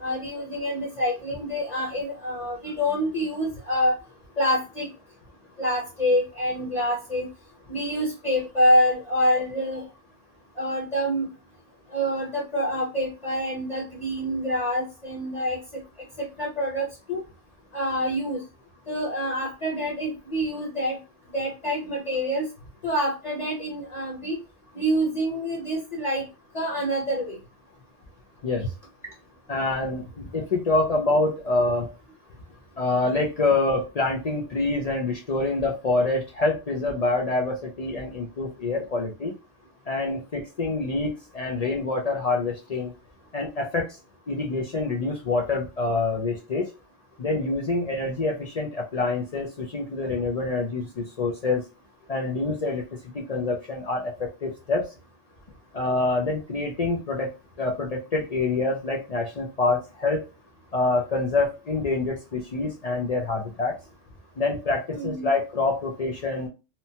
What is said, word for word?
uh, reusing and recycling. They uh, if, uh, we don't use uh, plastic plastic and glasses. We use paper or uh, or the or the pro- uh, paper and the green grass and the etc etc products to uh, use. So uh, after that, if we use that that type materials, so after that in uh, we reusing this like uh, another way. Yes. And if we talk about uh, uh, like uh, planting trees and restoring the forest help preserve biodiversity and improve air quality, and fixing leaks and rainwater harvesting and affects irrigation reduce water uh, wastage. Then using energy efficient appliances, switching to the renewable energy resources, and reduce electricity consumption are effective steps. Uh, then creating protect, uh, protected areas like national parks help uh, conserve endangered species and their habitats. Then practices Mhm. like crop rotation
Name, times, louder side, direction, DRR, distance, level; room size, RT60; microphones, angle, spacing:
voice 1, 0.0-4.0 4.4-4.9 5.6-7.3 7.7-9.8 10.6-11.3 11.9-15.6 16.2-17.2 17.7-18.4 18.9-21.0 21.3-22.4 22.8-24.4 24.7-26.2 26.5-27.4 64.9-65.3, equal, 35° left, -3 dB, 0.9 m, -26 dB
voice 2, 29.5-31.9 32.8-39.3 39.9-42.9 43.3-44.0 44.3-46.7 47.2-51.6 52.1-52.9 53.1-54.9 55.7-60.3 60.7-63.8 64.4-66.5, left 3 dB, 55° left, 0 dB, 0.4 m, -26 dB
2.9 x 2.1 x 2.7 m, 0.28 s
omnidirectional pair, 1.3 m